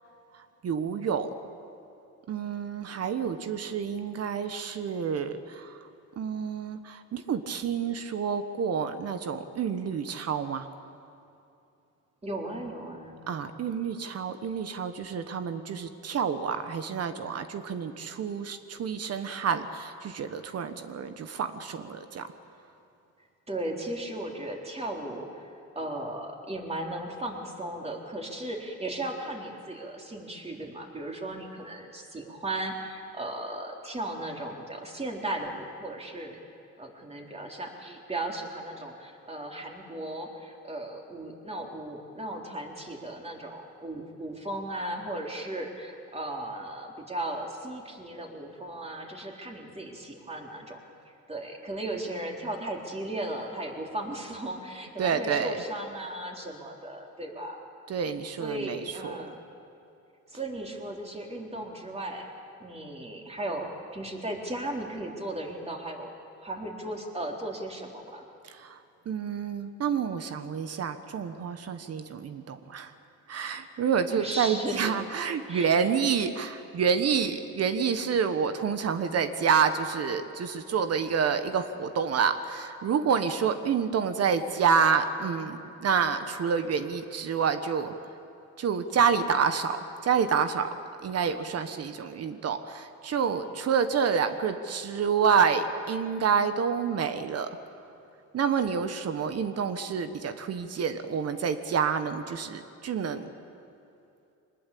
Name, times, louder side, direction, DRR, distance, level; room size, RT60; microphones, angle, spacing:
voice 1, 0.3-1.3 2.3-5.9 6.2-10.7 13.3-22.3 55.0-55.6 57.9-59.2 68.4-68.8 69.0-72.9 73.3-87.9 88.6-90.7 91.0-97.5 98.3-103.3, right 6 dB, 50° right, 9 dB, 1.3 m, -28 dB
voice 2, 12.2-13.2 23.5-36.4 36.8-50.8 51.3-57.6 58.4-59.4 60.3-68.2 74.1-75.0 75.5-75.7, right 1 dB, 20° right, 0 dB, 3.8 m, -36 dB
23.5 x 20.5 x 8.6 m, 2.7 s
cardioid pair, 100°, 31 cm